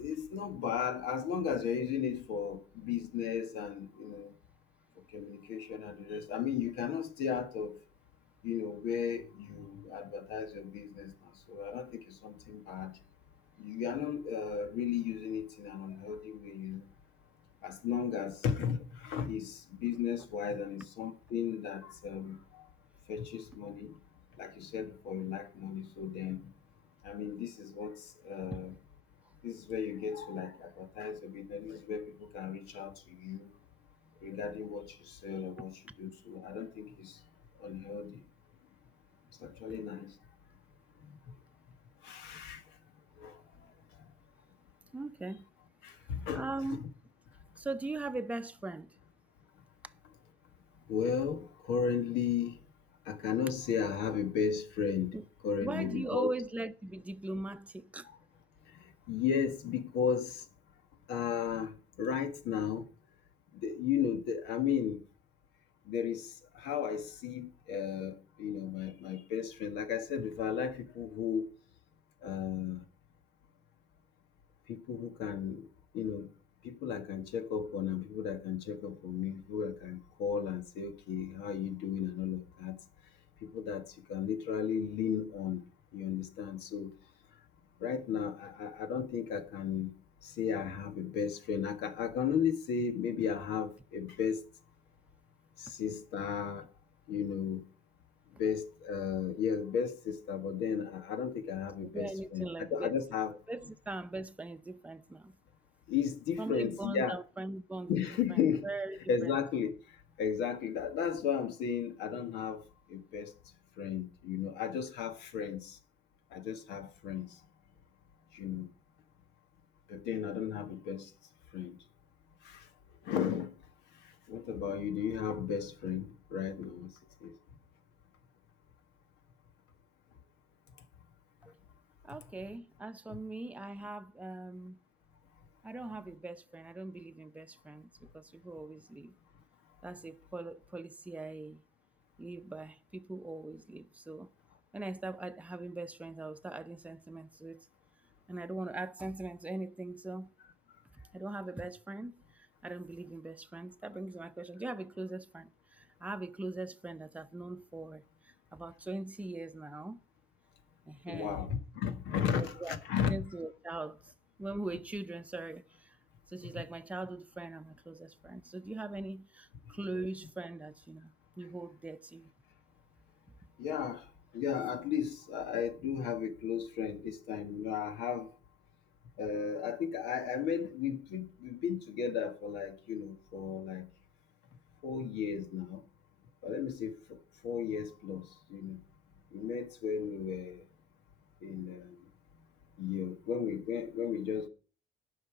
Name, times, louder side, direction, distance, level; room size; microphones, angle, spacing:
voice 1, 0.0-4.3 5.1-7.8 8.4-11.1 11.5-13.0 13.6-16.8 17.6-22.6 23.1-24.0 24.4-26.5 27.0-28.7 29.4-33.5 34.2-37.2 37.6-38.2 39.4-40.1 41.0-41.2 42.0-42.6 43.2-43.4 45.8-46.8 50.9-52.6 53.1-55.2 55.4-56.3 58.0-58.2 59.1-60.4 61.1-62.9 63.6-65.0 65.9-71.5 72.2-72.8 74.7-75.7 75.9-76.3 76.6-82.8 83.4-83.8 84.1-85.6 85.9-86.9 87.8-89.9 90.2-94.4 95.6-96.7 97.1-97.6 98.4-103.3 105.9-107.2 107.9-108.7 109.1-109.8 110.2-112.6 112.9-113.3 113.8-115.8 116.3-117.3 118.3-118.7 119.9-121.1 121.5-121.8 122.4-122.6 123.1-123.5 124.3-126.9 127.2-127.3 133.1-133.2 161.1-163.2 166.4-166.5 173.6-174.0 174.3-178.3 179.2-183.9 184.8-185.8 186.4-187.2 187.4-188.8 189.3-190.6 191.4-192.0 192.8-194.5, left 7 dB, 90° left, 1.7 m, -35 dB
voice 2, 44.9-45.5 45.9-46.0 46.3-46.8 47.6-48.9 49.8-49.9 55.1-55.2 55.6-58.1 101.8-103.0 103.5-105.4 106.4-108.0 108.3-109.3 131.4-131.6 132.0-134.8 135.6-139.1 139.8-141.6 142.2-144.3 144.7-147.7 148.3-150.3 150.9-160.0 160.9-161.4 162.3-162.7 163.1-164.1 164.4-166.0 166.3-171.1 171.4-172.3, right 2 dB, 10° right, 0.7 m, -41 dB
9.5 x 5.7 x 8.0 m
cardioid pair, 110°, 17 cm